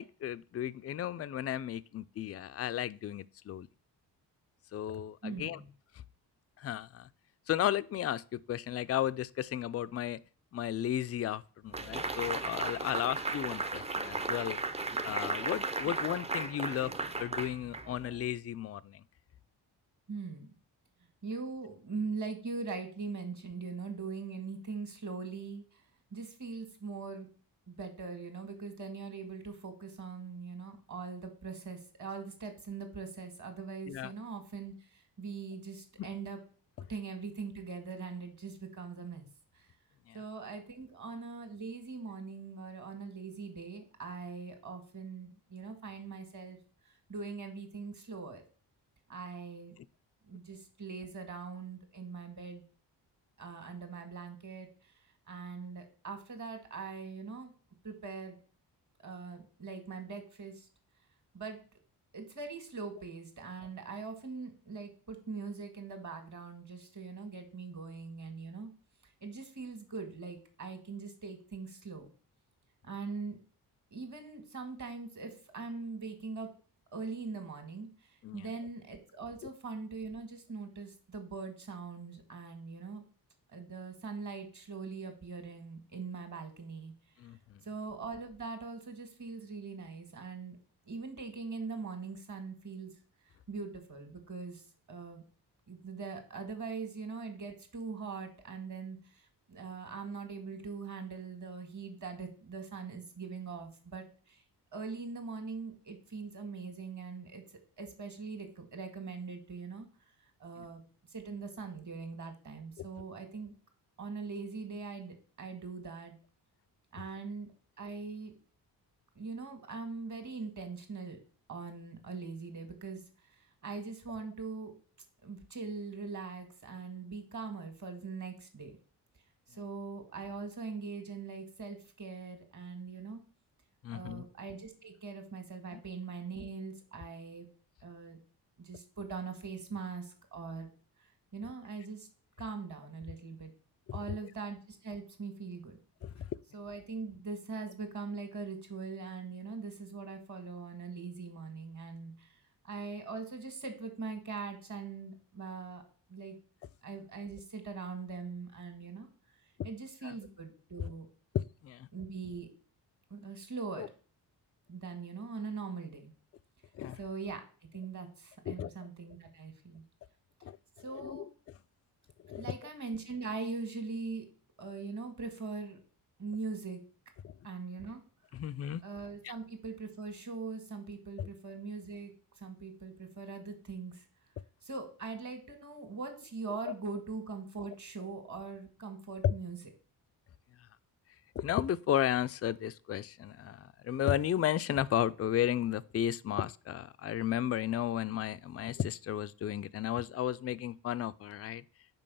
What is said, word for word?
uh, doing, you know, when, when I'm making tea, I, I like doing it slowly. So again, Hmm. huh, so now let me ask you a question. Like I was discussing about my my lazy afternoon, right? So I'll, I'll ask you one question as well. Uh, what what one thing you love uh, doing on a lazy morning? Hmm. You, mm, like you rightly mentioned, you know, doing anything slowly just feels more better, you know, because then you're able to focus on, you know, all the process, all the steps in the process. Otherwise, Yeah. you know, often we just end up putting everything together and it just becomes a mess. Yeah. So I think on a lazy morning or on a lazy day, I often, you know, find myself doing everything slower. I just lays around in my bed uh, under my blanket, and after that I, you know, prepare uh, like my breakfast, but it's very slow paced, and I often like put music in the background just to, you know, get me going, and you know, it just feels good, like I can just take things slow. And even sometimes if I'm waking up early in the morning, Yeah. then it's also fun to, you know, just notice the bird sounds and, you know, the sunlight slowly appearing in my balcony. Hmm. So all of that also just feels really nice, and even taking in the morning sun feels beautiful because uh, the otherwise, you know, it gets too hot, and then uh, I'm not able to handle the heat that it, the sun is giving off. But early in the morning, it feels amazing, and it's especially rec- recommended to, you know, Yeah. uh, sit in the sun during that time. So I think on a lazy day, I d- I do that, and I, you know, I'm very intentional on a lazy day because I just want to chill, relax, and be calmer for the next day. Yeah. So I also engage in like self care, and you know, uh, Hmm. I just take care of myself. I paint my nails. I uh, just put on a face mask, or you know, I just calm down a little bit. All of that just helps me feel good. So I think this has become like a ritual, and you know, this is what I follow on a lazy morning. And I also just sit with my cats, and uh, like I I just sit around them, and you know, it just feels good to Yeah. be uh, slower than, you know, on a normal day. Yeah. So yeah, I think that's uh, something that I feel. So like I mentioned, I usually uh, you know, prefer music, and you know, Hmm. uh, some people prefer shows, some people prefer music, some people prefer other things. So I'd like to know what's your go-to comfort show or comfort music. Yeah. You know, before I answer this question, uh, remember when you mentioned about wearing the face mask? Uh, I remember, you know, when my my sister was doing it, and I was I was making fun of her, right?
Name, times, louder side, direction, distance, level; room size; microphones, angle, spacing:
voice 1, 0.0-3.7 4.7-5.6 6.6-7.1 7.5-10.2 10.5-14.6 15.0-16.9 17.2-19.0 33.9-34.1 36.0-36.1 40.1-40.2 78.2-78.4 87.2-87.6 110.6-110.7 112.8-112.9 133.8-134.2 135.7-135.8 143.9-144.2 146.0-146.3 160.0-160.1 161.3-161.9 163.8-163.9 166.7-167.0 168.5-168.7 170.4-170.6 170.9-171.2 172.2-172.5 177.2-177.3 178.3-178.8 179.2-179.3 181.2-181.3 191.3-201.6, left 11 dB, 40° left, 0.4 m, -34 dB
voice 2, 5.2-5.7 15.8-16.0 20.1-20.5 21.2-25.8 26.1-27.3 27.7-36.4 36.8-39.3 39.5-39.7 40.1-46.6 46.9-48.4 49.1-49.8 50.3-52.6 53.4-57.5 57.8-58.4 59.0-60.7 61.3-61.6 62.1-68.7 69.2-72.1 72.8-73.4 73.9-76.5 76.9-83.0 83.5-86.9 87.6-90.6 90.9-92.9 93.5-95.2 95.7-104.4 104.7-109.9 110.4-110.8 111.1-113.5 114.0-116.2 116.9-117.5 117.8-118.3 119.2-121.2 121.5-124.7 125.2-128.8 129.6-133.2 133.9-137.5 137.8-138.2 138.6-140.7 141.3-142.1 142.4-143.5 143.9-145.8 146.5-152.4 152.6-155.8 156.1-156.4 156.8-159.1 159.6-161.1 161.9-162.5 163.1-163.9 164.7-166.1 167.0-167.4 167.7-169.8 170.8-171.3 172.4-174.3 174.6-175.8 176.2-176.8 177.4-178.0 178.8-184.1 184.6-189.6, right 4 dB, 45° right, 2.0 m, -42 dB
sound 1, 11.7-18.2, right 3 dB, 15° right, 0.5 m, -35 dB
5.4 x 4.5 x 5.6 m
cardioid pair, 75°, 41 cm